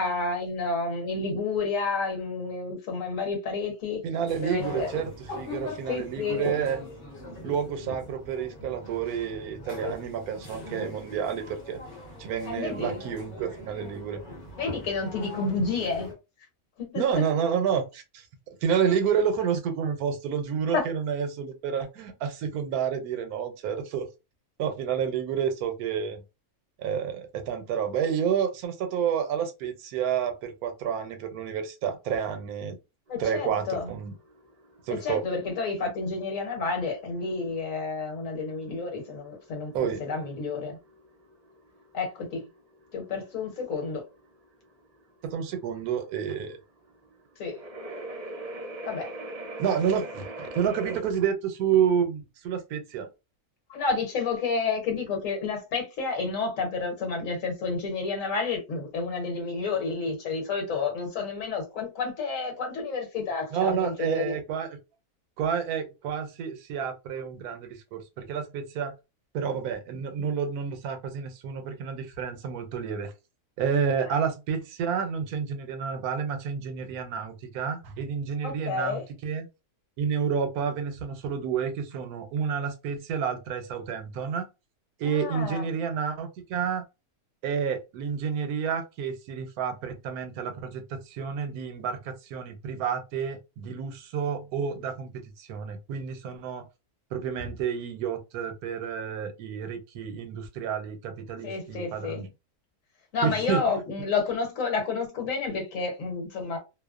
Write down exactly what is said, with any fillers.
in, um, in Liguria, in, insomma in varie pareti. Finale Ligure, certo, Figaro, Finale sì, Ligure sì. È luogo sacro per i scalatori italiani, ma penso anche ai mondiali, perché ci viene eh, da chiunque a Finale Ligure. Vedi che non ti dico bugie? No, no, no, no, no. Finale Ligure lo conosco come posto, lo giuro che non è solo per assecondare e dire no, certo. No, Finale Ligure so che eh, è tanta roba. E io sono stato alla Spezia per quattro anni per l'università, tre anni, Eh, tre, quattro certo, con eh, certo, Solfo. perché tu hai fatto ingegneria navale e lì è una delle migliori, se non, se non fosse Poi, la migliore. Eccoti, ti ho perso un secondo. aspetta un secondo e... Sì, vabbè. No, non ho, non ho capito cosa hai detto su, sulla Spezia. No, dicevo che, che dico che la Spezia è nota per, insomma, nel senso, ingegneria navale mm, è una delle migliori lì, cioè di solito non so nemmeno qua- quante, quante università No, c'ha di no, ingegneria. eh, qua, qua, è- qua si, si apre un grande discorso, perché la Spezia, però vabbè, n- non lo, non lo sa quasi nessuno perché è una differenza molto lieve. Eh, alla Spezia non c'è ingegneria navale, ma c'è ingegneria nautica, ed ingegnerie Ok, nautiche in Europa ve ne sono solo due, che sono una alla Spezia e l'altra è Southampton. E ah, ingegneria nautica è l'ingegneria che si rifà prettamente alla progettazione di imbarcazioni private di lusso o da competizione, quindi sono propriamente i yacht per eh, i ricchi industriali sì, capitalisti sì, sì. padroni. No, ma Quindi, io mm, lo conosco, la conosco bene perché, mm, insomma,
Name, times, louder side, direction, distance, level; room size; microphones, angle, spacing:
voice 1, 0.0-4.0 4.4-4.9 5.9-6.5 12.5-13.0 14.6-16.1 16.8-17.0 20.7-20.8 33.1-33.9 35.0-39.7 40.0-40.8 41.9-42.4 42.9-44.0 47.4-47.6 48.8-49.1 53.7-64.3 74.1-74.2 78.4-79.0 85.0-85.6 101.4-102.2 103.1-106.6, left 4 dB, 65° left, 1.2 m, -30 dB
voice 2, 4.0-5.1 5.4-6.8 7.4-11.8 12.2-14.2 17.0-18.2 18.6-24.1 24.6-26.2 26.8-32.8 33.2-34.1 34.9-35.2 39.7-40.0 45.2-46.6 49.6-53.1 63.5-64.7 65.4-68.9 69.3-73.1 73.6-79.5 80.0-84.5 85.0-86.8 87.4-96.6 97.1-102.3 103.2-103.6, right 7 dB, 90° right, 1.1 m, -29 dB
sound 1, 4.3-16.1, left 2 dB, 45° left, 0.9 m, -40 dB
sound 2, 33.1-51.0, right 1 dB, 50° right, 0.4 m, -43 dB
2.6 x 2.0 x 2.3 m
omnidirectional pair, 1.6 m